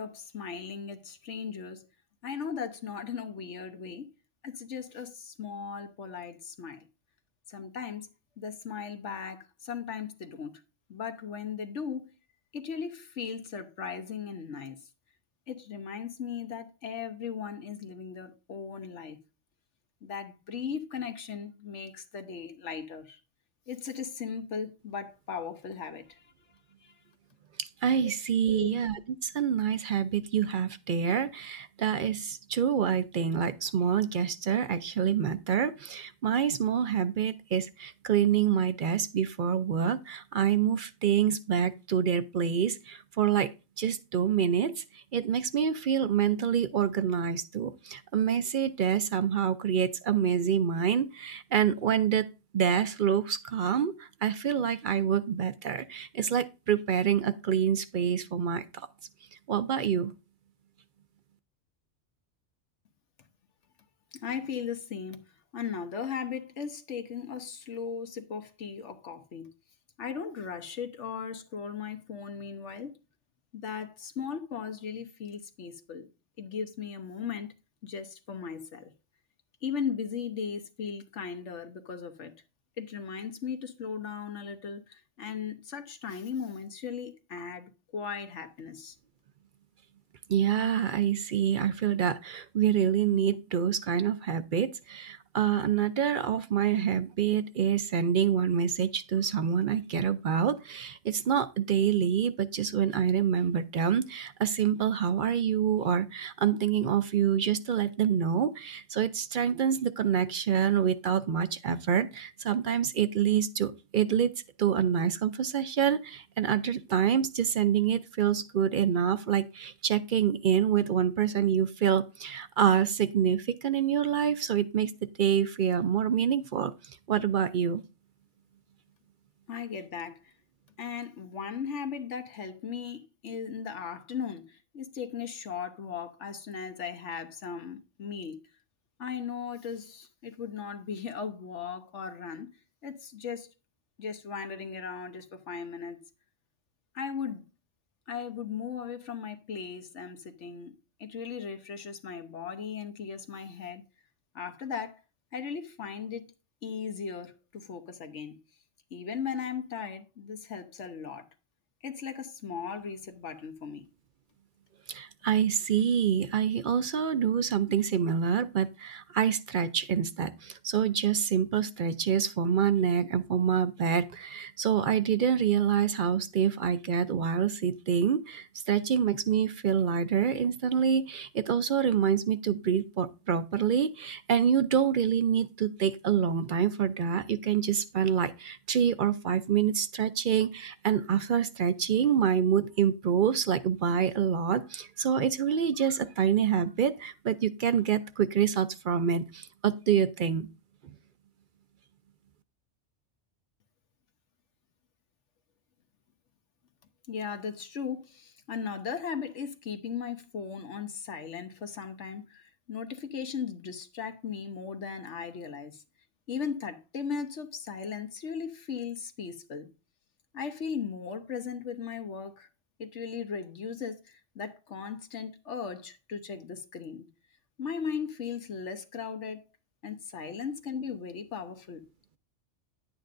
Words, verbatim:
Of smiling at strangers. I know that's not in a weird way, it's just a small, polite smile. Sometimes they smile back, sometimes they don't. But when they do, it really feels surprising and nice. It reminds me that everyone is living their own life. That brief connection makes the day lighter. It's such a simple but powerful habit. I see. Yeah, that's a nice habit you have there. That is true, I think. Like small gesture actually matter. My small habit is cleaning my desk before work. I move things back to their place for like just two minutes. It makes me feel mentally organized too. A messy desk somehow creates a messy mind, and when the desk looks calm, I feel like I work better. It's like preparing a clean space for my thoughts. What about you? I feel the same. Another habit is taking a slow sip of tea or coffee. I don't rush it or scroll my phone meanwhile. That small pause really feels peaceful. It gives me a moment just for myself. Even busy days feel kinder because of it. It reminds me to slow down a little, and such tiny moments really add quiet happiness. Yeah, I see. I feel that we really need those kind of habits. Uh, another of my habit is sending one message to someone I care about. It's not daily, but just when I remember them, a simple "How are you?" or "I'm thinking of you," just to let them know. So it strengthens the connection without much effort. Sometimes it leads to it leads to a nice conversation, and other times just sending it feels good enough, like checking in with one person you feel uh, significant in your life, so it makes the day feel more meaningful. What about you? I get that. And one habit that helped me in the afternoon is taking a short walk as soon as I have some meal. I know it is it would not be a walk or run. It's just just wandering around just for five minutes. I would I would move away from my place I'm sitting. It really refreshes my body and clears my head. After that, I really find it easier to focus again. Even when I'm tired, this helps a lot. It's like a small reset button for me. I see. I also do something similar, but I stretch instead. So just simple stretches for my neck and for my back. So I didn't realize how stiff I get while sitting. Stretching makes me feel lighter instantly. It also reminds me to breathe po- properly, and you don't really need to take a long time for that. You can just spend like three or five minutes stretching, and after stretching, my mood improves like by a lot. So it's really just a tiny habit, but you can get quick results from it. What do you think? Yeah, that's true. Another habit is keeping my phone on silent for some time. Notifications distract me more than I realize. Even thirty minutes of silence really feels peaceful. I feel more present with my work. It really reduces that constant urge to check the screen. My mind feels less crowded, and silence can be very powerful.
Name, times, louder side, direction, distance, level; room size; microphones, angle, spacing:
voice 1, 0.0-1.8 2.2-4.1 4.4-6.9 7.5-8.1 8.4-10.6 10.9-12.1 12.5-14.8 15.5-19.2 20.0-23.2 23.7-26.3 26.8-26.9 28.0-28.1 28.4-28.7 64.1-65.3 65.5-69.5 70.0-72.9 73.5-76.1 76.4-77.5 77.8-78.9 79.6-82.3 82.8-88.9 129.5-130.3 130.8-138.4 139.0-142.5 142.8-143.5 144.0-146.0 146.9-147.4 148.1-150.7 151.0-153.8 154.3-155.0 155.3-156.3 156.6-158.4 158.9-161.2 161.8-163.9 207.1-215.8 216.3-219.7 220.3-222.5 222.8-227.1 227.6-229.4 229.8-231.8, left 6 dB, 80° left, 1.3 m, -37 dB
voice 2, 27.6-43.5 43.8-52.3 52.5-58.6 59.5-60.1 90.3-114.3 114.6-126.7 127.1-127.8 164.9-200.5, right 8 dB, 55° right, 0.6 m, -27 dB
10.5 x 8.6 x 2.5 m
omnidirectional pair, 1.2 m